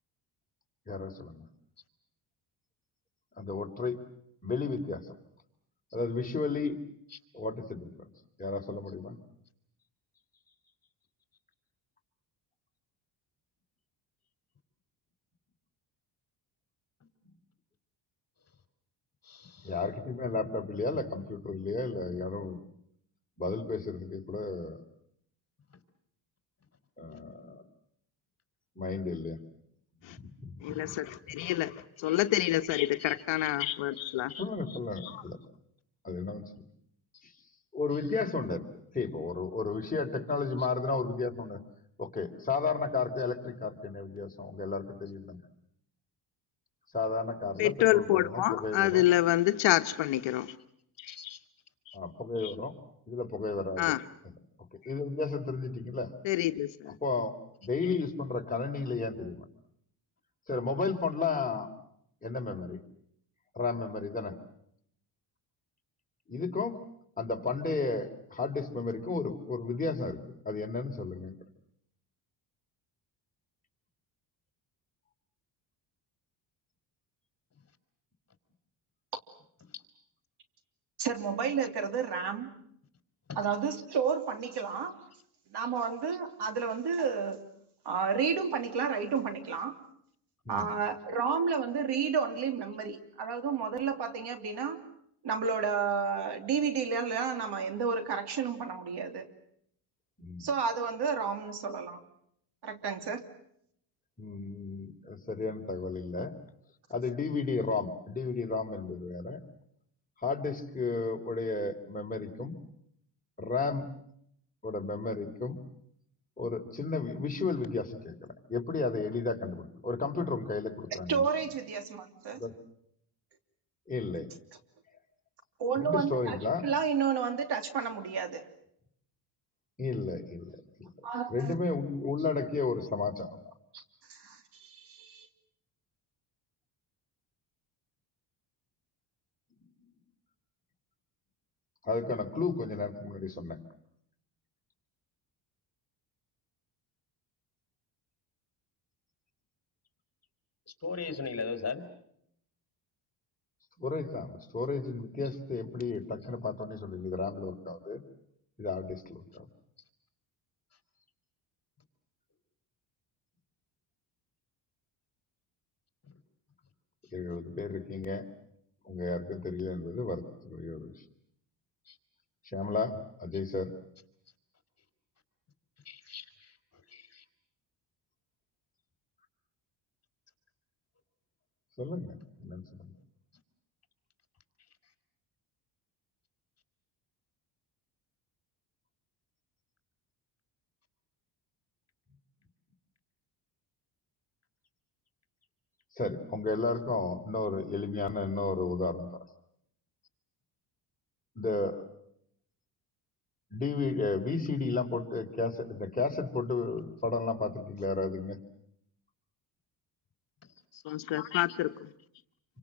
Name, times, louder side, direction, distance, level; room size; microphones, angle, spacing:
voice 1, 0.9-1.4 3.4-4.0 4.4-5.1 5.9-6.8 7.3-8.0 8.4-9.2 19.6-22.6 23.4-24.8 27.0-27.6 28.8-29.4 30.1-31.0 34.4-35.4 36.0-36.6 37.2-37.3 37.7-38.7 38.9-41.6 42.0-45.4 46.9-49.1 51.9-52.8 53.1-54.0 54.2-54.3 54.9-56.1 56.9-59.5 60.5-61.7 62.2-62.8 63.5-64.4 66.3-66.8 67.2-71.4 90.5-90.7 100.2-100.5 104.2-106.4 106.9-109.4 110.2-112.6 113.4-113.9 114.6-115.6 116.4-121.3 122.3-122.5 123.9-124.3 125.8-126.7 129.8-130.9 131.3-133.3 141.8-143.6 153.8-158.0 158.6-159.5 167.1-168.3 168.8-170.9 172.5-173.8 181.8-182.9 195.9-199.1 201.4-201.8 203.5-208.4, left 4 dB, 15° left, 3.7 m, -33 dB
voice 2, 19.2-19.7 32.0-32.2 33.0-33.5 34.3-34.8 51.1-51.4 79.7-79.8 83.3-83.4 150.7-151.9 171.9-172.0 175.9-177.2 210.7-210.8, left 5 dB, 35° left, 4.0 m, -40 dB
voice 3, 30.6-34.3 35.0-35.1 47.6-50.6 51.0-51.4 53.8-54.0 56.2-57.0 211.1-211.7, left 16 dB, 70° left, 1.1 m, -27 dB
voice 4, 81.0-82.5 83.4-84.9 85.5-87.4 87.8-89.7 90.5-94.8 95.2-99.2 100.4-102.0 102.6-103.2 121.1-122.4 125.6-126.4 126.6-128.4 131.0-131.5 133.7-133.8 134.1-135.3, right 6 dB, 55° right, 3.1 m, -31 dB
27.5 x 25.5 x 7.7 m
cardioid pair, 100°, 46 cm